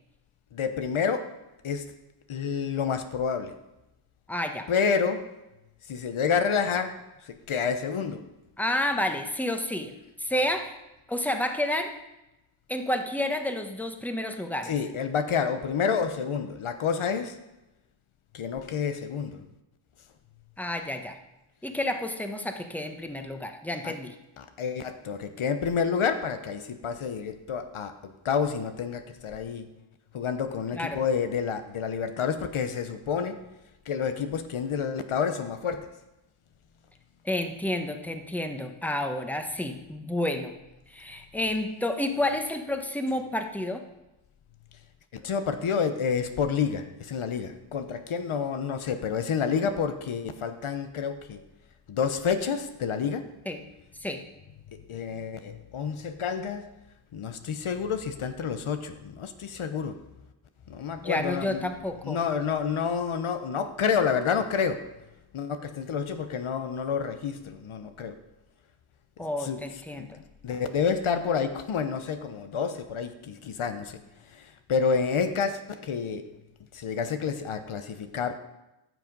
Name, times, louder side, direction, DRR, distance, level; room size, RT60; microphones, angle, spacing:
voice 1, 0.5-1.3 1.6-1.8 2.3-3.5 4.7-5.3 5.9-7.0 7.2-8.3 14.6-17.4 18.3-19.4 23.8-24.0 24.4-29.7 30.1-33.4 33.9-35.9 45.2-51.4 51.9-53.3 54.9-56.7 57.1-60.0 60.7-61.7 62.0-64.9 65.3-68.2 69.4-69.6 70.0-70.1 70.4-74.0 74.3-76.2 76.7-78.4, left 6 dB, 80° left, 9 dB, 0.9 m, -29 dB
voice 2, 4.3-4.7 8.6-9.9 10.2-10.7 11.1-11.9 12.7-14.7 20.6-21.2 21.6-24.1 30.7-31.0 37.2-40.5 40.9-43.8 53.5-53.6 54.0-54.2 61.0-62.2 69.2-70.1, left 1 dB, 5° left, 5 dB, 1.2 m, -30 dB
14.0 x 6.1 x 5.2 m, 0.94 s
cardioid pair, 60°, 49 cm